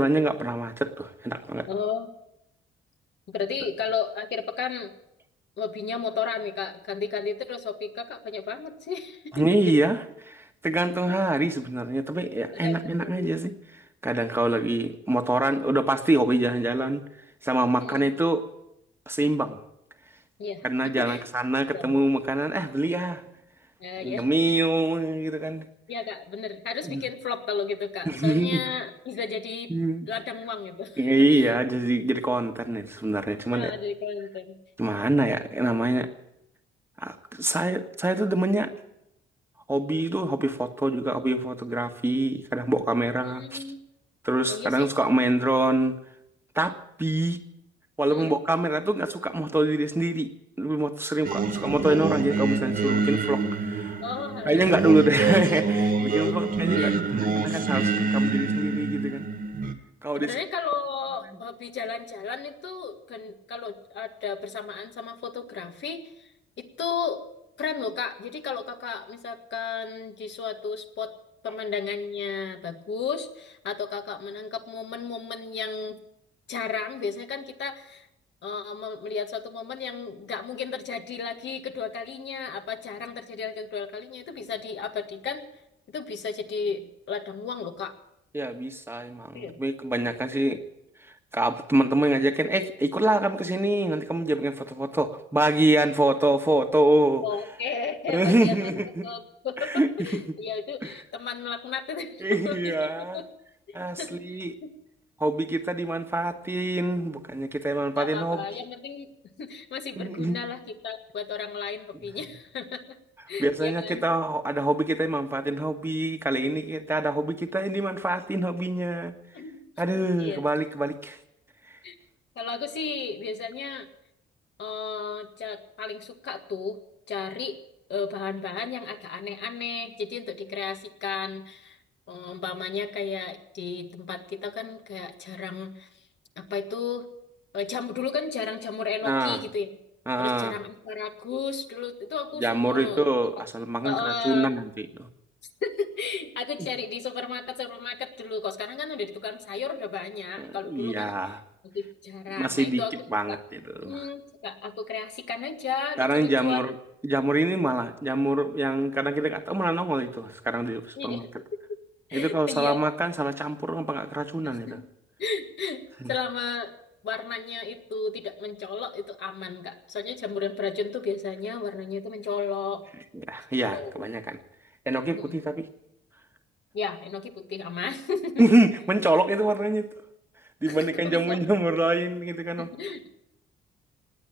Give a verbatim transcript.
nggak pernah macet tuh, enak banget. Oh, berarti kalau akhir pekan hobinya motoran nih Kak, ganti-ganti terus hobi Kakak banyak banget sih. Ini iya, tergantung hari sebenarnya, tapi ya enak-enak aja sih. Kadang kalau lagi motoran, udah pasti hobi jalan-jalan sama makan itu seimbang. Iya, Karena jalan ke sana ketemu makanan, eh beli ah, ya, ya. Ngemil gitu kan. Ya Kak, bener. Harus bikin vlog kalau gitu Kak. Soalnya bisa jadi ladang uang gitu. Iya, jadi jadi konten nih sebenarnya. Cuman ya Nah, jadi konten. gimana ya namanya? Ah, Saya saya tuh demennya hobi itu hobi foto juga, hobi fotografi, kadang bawa kamera, Hmm, terus oh iya kadang sih. suka main drone. Tapi walaupun bawa Hmm. kamera tuh nggak suka moto diri sendiri, lebih moto sering suka suka motoin orang. Jadi kalau misalnya suruh bikin vlog, Oh, kayaknya nggak dulu deh. Bikin vlog kayaknya nggak dulu. Karena kan harus rekam diri sendiri gitu kan. Kalau di sebenarnya kalau hobi jalan-jalan itu kan kalau ada bersamaan sama fotografi itu keren loh Kak. Jadi kalau Kakak misalkan di suatu spot pemandangannya bagus atau Kakak menangkap momen-momen yang jarang, biasanya kan kita eh, me- melihat suatu momen yang nggak mungkin terjadi lagi kedua kalinya, apa jarang terjadi lagi kedua kalinya, itu bisa diabadikan, itu bisa jadi ladang uang loh Kak. ya bisa emang, Iya. tapi kebanyakan sih kak teman-teman ngajakin, eh ikutlah kamu ke sini, nanti kamu jadi foto-foto, bagian foto-foto. Oke, bagian foto. Ya itu teman melaknat itu. Iya, asli. Hobi kita dimanfaatin, bukannya kita yang Nggak manfaatin apa-apa, hobi. yang penting masih berguna lah kita buat orang lain hobinya. Ya Biasanya kan? kita ho- ada hobi kita yang manfaatin hobi. Kali ini kita ada hobi kita yang dimanfaatin hobinya. Aduh, Iya. kebalik kebalik. Kalau aku sih biasanya eh, ca- paling suka tuh cari eh, bahan-bahan yang agak aneh-aneh. Jadi untuk dikreasikan, eh, umpamanya kayak di tempat kita kan kayak jarang apa itu eh, jam dulu kan jarang jamur enoki Nah, gitu ya. Terus ah, jarang asparagus dulu itu aku jamur eh, itu asal makan keracunan eh, nanti itu. aku cari di supermarket supermarket dulu. Kok sekarang kan udah di tukang sayur udah banyak. Kalau dulu kan Iya, masih jarang. Nah masih itu aku dikit suka, banget itu. hmm, suka aku kreasikan aja gitu Sekarang dijual. jamur jamur ini malah jamur yang kadang kita nggak tahu malah nongol itu sekarang di Iya, supermarket. Itu kalau salah iya. makan, salah campur apa nggak keracunan itu. Selama warnanya itu tidak mencolok itu aman Kak. Soalnya jamur yang beracun tuh biasanya warnanya itu mencolok. Ya, iya Tuh. kebanyakan. Enoki Mm. putih tapi Ya, enoki putih aman. mencolok itu warnanya tuh dibandingkan Bisa. jamur-jamur lain gitu kan. Om.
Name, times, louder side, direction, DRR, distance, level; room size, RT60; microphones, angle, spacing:
voice 1, 0.0-1.7 9.3-17.0 17.4-18.4 19.1-19.6 20.6-23.2 24.0-25.7 26.8-27.0 28.0-28.6 29.7-30.1 31.0-33.7 34.8-36.1 37.0-38.7 39.7-43.6 44.2-46.0 46.5-47.4 48.0-50.3 50.6-54.0 54.5-59.2 60.0-60.3 88.3-90.6 91.0-97.2 98.1-99.1 99.6-99.9 100.8-100.9 102.2-103.2 103.7-104.5 105.2-108.4 110.0-110.4 113.4-119.1 119.8-121.2 121.7-121.8 139.0-139.4 140.1-140.5 142.4-145.1 150.4-151.4 152.4-152.8 153.1-154.1 156.0-156.7 157.0-161.2 162.1-164.8 166.0-166.1 173.1-174.4 174.9-175.7 178.4-179.9 180.6-182.7, right 1 dB, 10° right, 6 dB, 1.5 m, -25 dB
voice 2, 1.7-2.1 3.3-4.9 5.6-9.4 10.9-11.0 12.5-13.3 17.8-18.1 20.4-21.2 21.7-21.9 23.8-24.3 25.9-29.7 30.1-31.0 31.3-31.5 33.5-34.6 43.2-43.8 44.5-44.9 48.1-48.4 54.0-54.6 55.0-55.1 56.2-56.4 56.7-57.0 60.1-66.3 66.6-67.2 67.6-71.1 71.4-76.0 76.5-78.1 78.4-85.5 85.9-87.9 89.3-89.6 97.2-98.7 99.0-103.3 103.7-104.2 104.6-104.7 107.9-109.1 109.4-113.0 113.3-114.0 119.3-119.6 120.2-120.4 121.8-122.0 122.4-123.9 124.6-126.8 127.1-127.6 127.9-131.8 132.1-135.9 136.4-137.1 137.5-139.8 140.2-143.0 143.8-144.5 145.6-151.3 151.7-152.9 153.3-153.4 153.8-156.6 161.0-161.3 161.7-161.8 162.1-162.8 164.4-164.8 165.2-165.8 166.1-166.7 167.0-172.8 173.7-174.1 175.1-175.4 176.7-178.5 180.7-181.4 182.6-183.1, left 6 dB, 65° left, 5 dB, 1.9 m, -33 dB
Singing, 51.2-59.7, right 4 dB, 45° right, 1.8 m, -26 dB
18.5 x 8.9 x 8.8 m, 0.83 s
cardioid pair, 90°, 20 cm